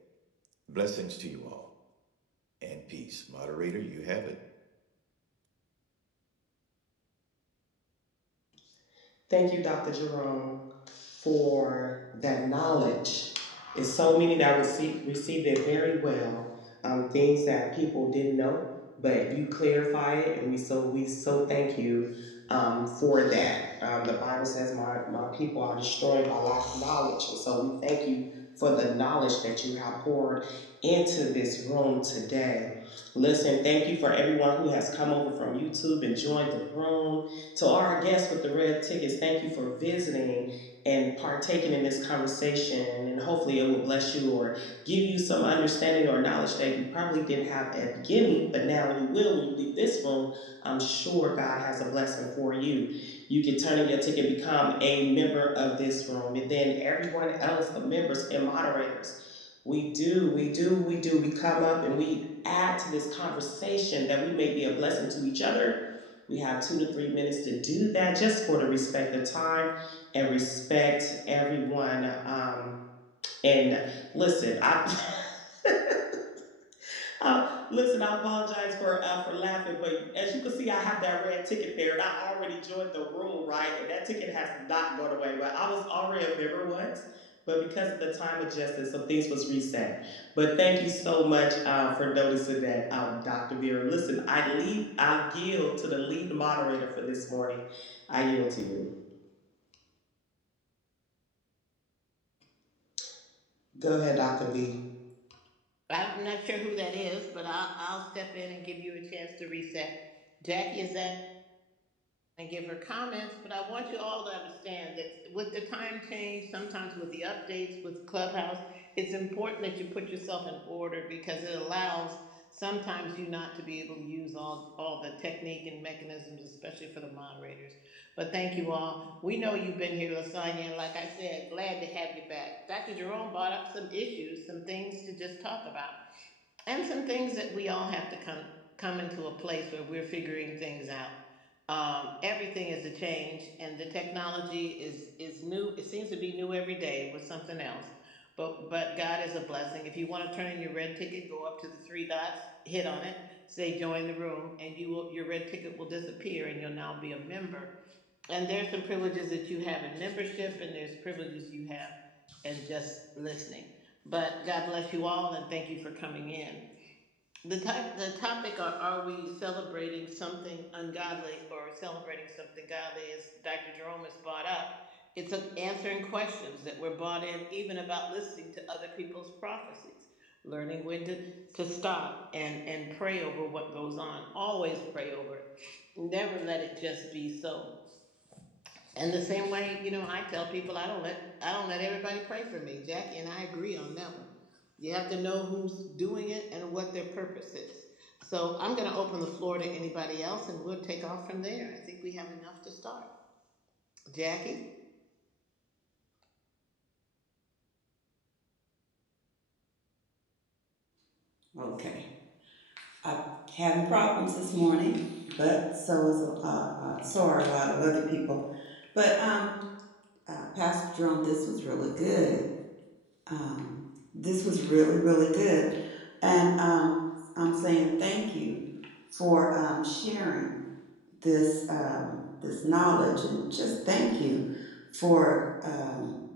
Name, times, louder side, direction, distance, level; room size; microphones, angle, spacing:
voice 1, 0.7-1.7 2.6-4.4, right 6 dB, 55° right, 0.3 m, -36 dB
voice 2, 9.3-10.6 10.9-16.4 16.8-18.6 19.0-28.3 28.6-62.2 62.4-65.7 66.3-72.7 73.2-76.2 76.8-86.9 87.5-98.9 103.0-103.1 103.7-104.8, left 1 dB, 30° left, 0.9 m, -28 dB
voice 3, 105.9-109.9 110.4-111.2 112.4-136.3 136.7-138.5 138.8-141.1 141.7-157.7 158.2-161.9 162.3-163.7 164.0-166.9 167.4-179.9 180.4-188.0 188.7-194.3 194.8-203.0 204.1-204.6, equal, 5° right, 0.7 m, -37 dB
voice 4, 211.5-211.9 213.0-213.2 213.5-215.0 215.3-215.6 215.8-219.5 220.3-222.4 223.3-223.7 224.1-226.9 227.4-228.6 229.1-230.6 231.2-236.1, right 1 dB, 35° right, 1.1 m, -28 dB
4.9 x 4.7 x 4.3 m
head